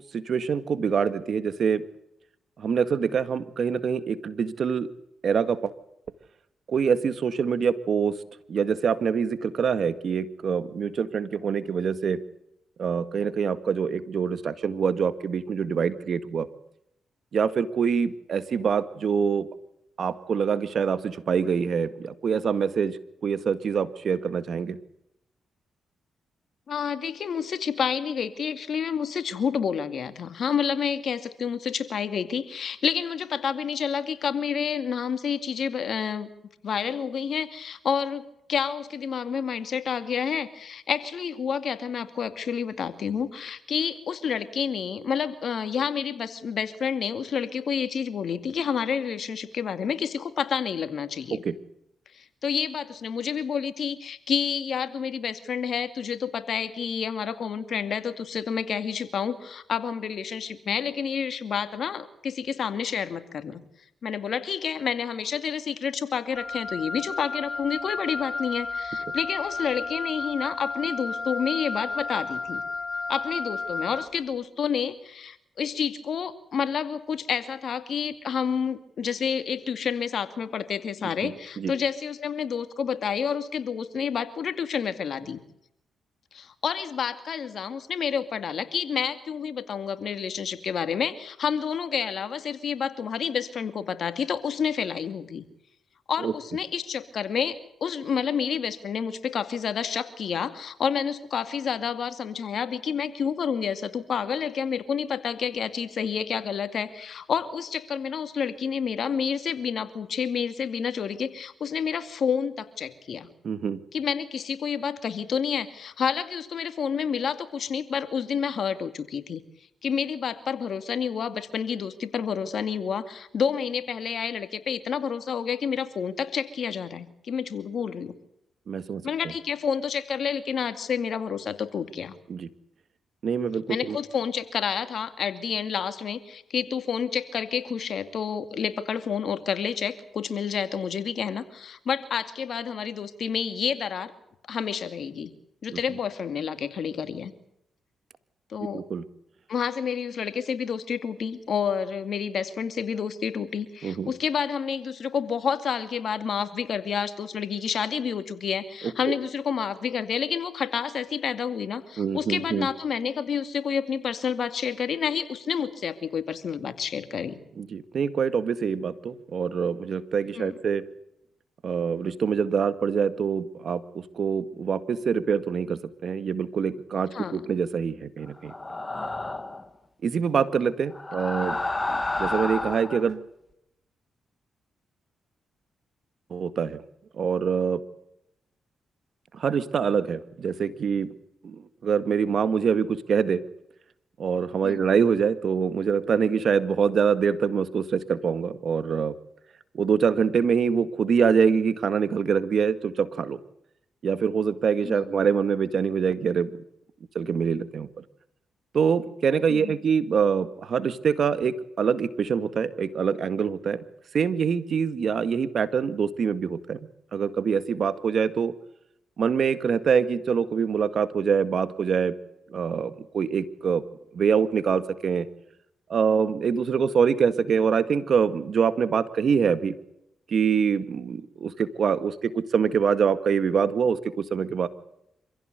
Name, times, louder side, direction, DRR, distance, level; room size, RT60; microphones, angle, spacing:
voice 1, 0.1-1.8 2.6-4.9 5.2-5.7 6.7-8.2 8.5-12.2 12.8-16.5 17.3-19.5 20.0-24.8 51.3-51.6 81.2-81.7 96.2-96.3 113.4-113.8 128.7-129.3 132.3-132.5 133.2-134.0 145.7-145.8 148.7-149.0 153.8-154.1 159.1-159.2 162.0-162.7 167.6-170.8 171.6-178.5 180.0-181.6 181.9-183.2 186.3-186.8 187.1-187.8 189.3-191.1 191.4-193.4 194.2-199.2 199.7-203.4 204.0-206.5 207.2-208.0 208.7-213.8 214.1-216.8 217.1-218.5 219.2-222.2 222.5-223.8 224.1-225.3 225.9-229.7 230.3-234.7, right 6 dB, 60° right, 13 dB, 1.8 m, -25 dB
voice 2, 26.7-36.3 36.6-51.4 52.1-63.6 64.0-72.6 73.1-85.4 86.3-95.4 96.1-113.3 113.9-119.4 119.8-128.1 129.0-132.1 133.7-144.1 144.5-145.3 145.6-147.3 148.5-148.8 149.5-167.4 170.4-170.6 177.1-177.4 194.6-194.9 204.8-205.1 209.5-209.8, left 7 dB, 65° left, 10 dB, 2.4 m, -29 dB
Wind instrument woodwind instrument, 66.4-74.1, left 3 dB, 40° left, 1.6 m, -32 dB
sound 1, 178.5-179.7 180.9-183.1, left 2 dB, 25° left, 2.2 m, -30 dB
26.5 x 16.0 x 8.0 m, 0.80 s
supercardioid pair, 55°, 0 cm